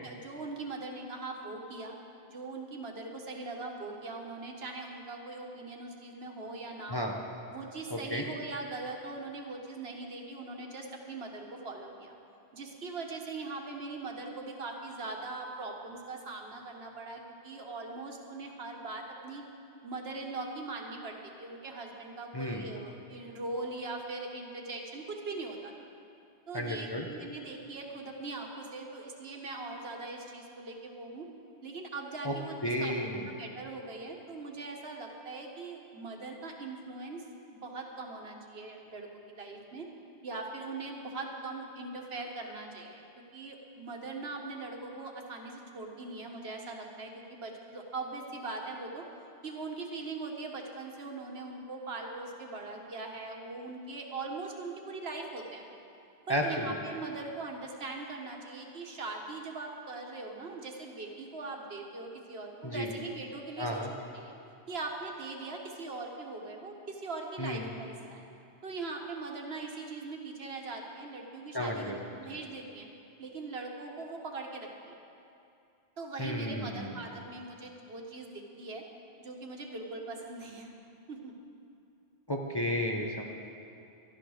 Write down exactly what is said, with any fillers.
जो उनकी मदर ने कहा वो किया, जो उनकी मदर को सही लगा वो किया उन्होंने, चाहे उनका कोई ओपिनियन उस चीज़ में हो या ना हो, हाँ, वो चीज़ ओके। सही हो या गलत हो, उन्होंने वो चीज़ नहीं देखी, उन्होंने जस्ट अपनी मदर को फ़ॉलो किया। जिसकी वजह से यहाँ पे मेरी मदर को भी काफ़ी ज़्यादा प्रॉब्लम्स का सामना करना पड़ा, क्योंकि ऑलमोस्ट उन्हें हर बात अपनी मदर इन लॉ की माननी पड़ती थी। उनके हस्बैंड का कोई हुँ, अ, रोल या फिर इंटरजेक्शन कुछ भी नहीं होता था। तो ये अंडरस्टूड। चीज़ मैंने देखी है खुद अपनी आँखों से, तो इसलिए मैं और ज़्यादा इस चीज़ को लेके वो हूँ। लेकिन अब जाके वो ओके। चीज़ काफ़ी ज़्यादा बेटर हो गई है, तो मुझे ऐसा लगता है कि मदर का इन्फ्लुएंस बहुत कम होना चाहिए लड़कों की लाइफ में, या फिर उन्हें बहुत कम इंटरफेयर करना चाहिए। क्योंकि मदर ना अपने लड़कों को आसानी से छोड़ती नहीं है, मुझे ऐसा लगता है, क्योंकि बचपन तो ऑब्वियस सी बात है बोलो कि वो उनकी फीलिंग होती है, बचपन से उन्होंने उनको पाल-पोस के बड़ा किया है, वो उनके ऑलमोस्ट उनकी पूरी लाइफ होते हैं वो। बट यहाँ पे एब्सोल्युटली। मदर को अंडरस्टैंड करना चाहिए कि शादी जब आप कर रहे हो ना, जैसे बेटी को आप देते हो किसी और को, जी। वैसे ही बेटों के लिए हाँ, हाँ। सोचना चाहिए कि आपने दे दिया, किसी और के हो गए वो, किसी और की लाइफ का हुँ, हिस्सा है। तो यहाँ पे मदर ना इसी चीज़ में पीछे रह जाती हैं, लड़कियों की समझ शादी गया। करके भेज देती हैं, लेकिन लड़कों को वो पकड़ के रखती हैं। तो वही मेरे हुँ। मदर-फादर में मुझे वो चीज़ दिखती है, जो कि मुझे बिल्कुल पसंद नहीं है। ओके, समझ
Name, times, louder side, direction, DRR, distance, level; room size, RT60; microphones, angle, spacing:
voice 1, 0.0-2.0 2.3-7.2 7.5-12.2 12.5-19.4 19.8-25.7 26.5-31.3 31.6-32.9 33.3-37.2 37.6-39.9 40.2-43.0 43.3-49.0 49.4-55.7 56.3-63.9 64.1-64.3 64.7-68.3 68.6-72.9 73.2-75.0 76.0-78.8 79.2-80.7 81.1-81.3, right 3 dB, 75° right, 1 dB, 1.6 m, -41 dB
voice 2, 7.9-8.2 22.3-22.6 26.5-27.1 32.2-32.3 32.6-33.2 56.3-56.8 62.6-62.9 63.6-63.9 67.4-67.7 71.5-72.2 76.2-77.0 82.3-83.2, equal, 25° left, -1 dB, 0.9 m, -32 dB
12.5 x 11.5 x 6.5 m, 2.6 s
omnidirectional pair, 1.0 m